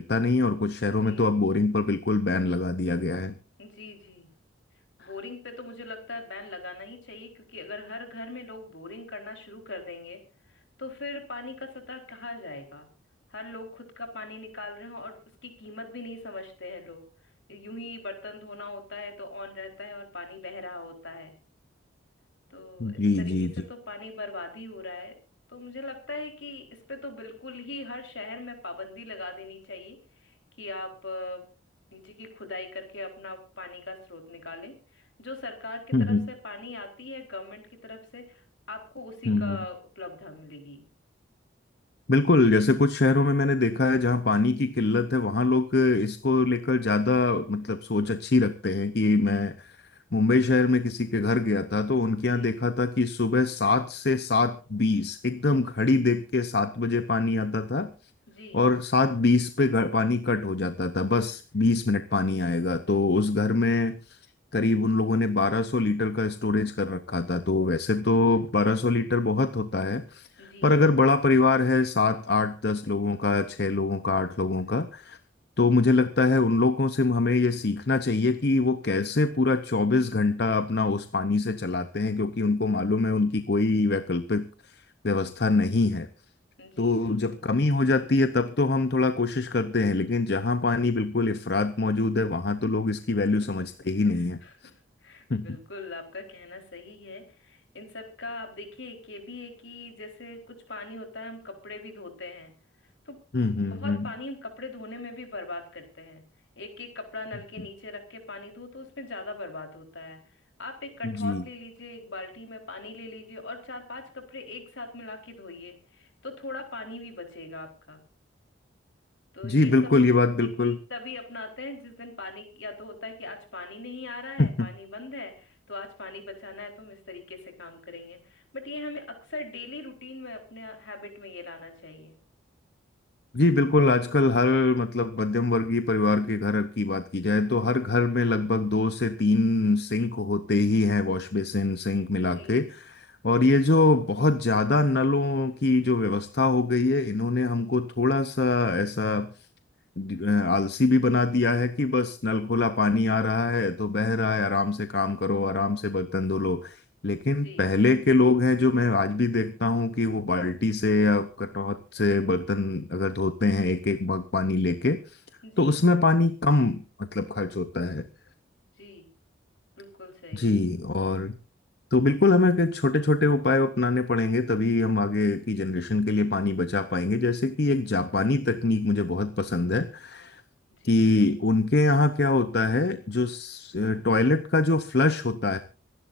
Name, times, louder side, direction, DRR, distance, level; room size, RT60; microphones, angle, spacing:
voice 1, 0.0-3.3 22.8-23.5 35.9-36.3 39.3-39.6 42.1-49.8 50.1-57.9 58.5-64.2 64.5-75.2 75.6-84.8 85.0-86.1 86.8-94.4 95.3-95.5 103.3-104.1 111.0-111.4 119.4-120.8 124.4-124.7 133.3-149.3 150.0-165.2 165.6-168.0 170.3-171.3 171.9-180.4 180.8-185.6, left 3 dB, 55° left, 11 dB, 0.8 m, -24 dB
voice 2, 0.9-1.2 3.6-4.3 5.0-10.2 10.8-12.9 13.3-17.0 17.5-21.3 22.5-25.1 25.5-31.5 31.9-40.8 52.3-52.5 58.3-58.6 70.4-70.7 86.6-87.5 93.2-93.5 94.0-94.5 95.0-102.5 103.1-103.2 103.7-106.2 106.6-110.2 110.6-118.0 119.3-132.2 142.2-142.5 157.4-157.6 165.4-165.8 168.8-169.1 169.8-170.5 180.8-181.0, left 2 dB, 75° left, 4 dB, 4.2 m, -40 dB
26.0 x 11.5 x 2.6 m, 0.35 s
head